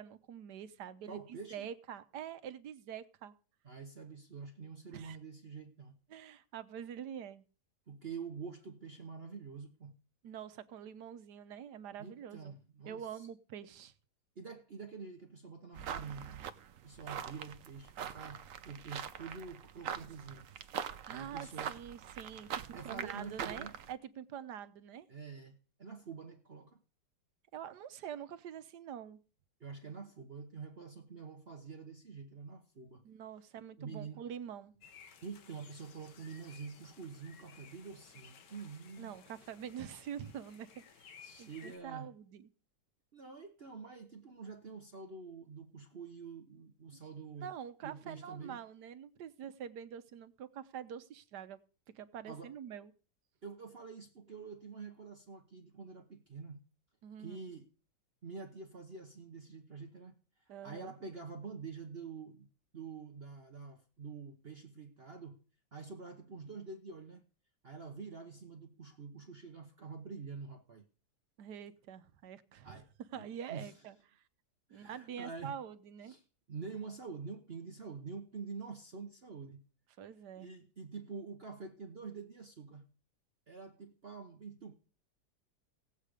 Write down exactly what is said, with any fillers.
não comer, sabe? Ele oh, disseca. É, ele disseca. Ah, isso é absurdo. Acho que nenhum ser humano é desse jeito, não. Ah, pois ele é. Porque o gosto do peixe é maravilhoso, pô. Nossa, com limãozinho, né? É maravilhoso. Então, eu amo peixe. E, da, e daquele jeito que a pessoa bota na farinha. A pessoa vira o peixe, tá? O peixe tudo crocantezinho. Ah, sim, sim. Tipo empanado, né? É tipo empanado, né? É, é na fuba, né, que coloca? Eu não sei, eu nunca fiz assim, não. Eu acho que é na fuba. Eu tenho recordação que minha avó fazia, era desse jeito, era na fuba. Nossa, é muito Menina. bom, com limão. Então, a pessoa coloca um limãozinho, cuscuzinho, um café bem docinho. Uhum. Não, café bem docinho não, né? Chega... De saúde. Não, então, mas tipo, não já tem o sal do, do cuscuz e o, o sal do... Não, o café normal, também. né? Não precisa ser bem doce não, porque o café doce estraga. Fica parecendo o meu. Eu, eu falei isso porque eu, eu tive uma recordação aqui de quando eu era pequena. Uhum. Que minha tia fazia assim, desse jeito pra gente, né? Uhum. Aí ela pegava a bandeja do, do, da, da, do peixe fritado, aí sobrava tipo uns dois dedos de óleo, né? Aí ela virava em cima do cuscuz, o cuscuz chegava e ficava brilhando, rapaz. Eita, eca. Aí, aí é eca. Nadinha aí, saúde, né? Nenhuma saúde, nem um pingo de saúde, nem um pingo de noção de saúde. Pois é. E, e tipo, o café tinha dois dedos de açúcar. Era tipo pra entupir.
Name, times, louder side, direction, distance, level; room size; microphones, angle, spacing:
voice 1, 0.0-3.3 4.9-5.2 6.1-7.4 10.2-12.6 12.8-13.9 21.0-25.1 27.5-29.2 33.0-34.7 39.0-42.5 46.9-47.0 47.4-51.6 51.9-52.9 57.0-57.5 60.5-60.9 71.4-72.8 73.1-74.2 74.7-76.1 80.0-80.5, right 9 dB, 75° right, 1.4 m, -46 dB
voice 2, 1.1-1.7 3.6-6.0 7.9-10.0 12.0-13.3 14.4-16.3 16.8-20.5 21.1-21.7 22.7-23.8 25.1-26.8 29.6-33.0 33.8-34.2 35.2-39.1 41.2-42.1 43.1-47.5 47.8-48.6 52.3-52.5 53.4-56.6 57.2-57.7 58.2-60.2 60.6-62.5 62.7-65.4 65.7-67.2 67.6-70.9 72.6-73.7 74.7-75.6 76.1-79.6 80.4-82.8 83.5-84.7, right 5 dB, 40° right, 1.1 m, -47 dB
sound 1, 15.8-23.9, right 8 dB, 60° right, 1.0 m, -43 dB
sound 2, 34.8-41.8, left 7 dB, 85° left, 1.8 m, -58 dB
17.0 x 8.3 x 5.0 m
omnidirectional pair, 1.8 m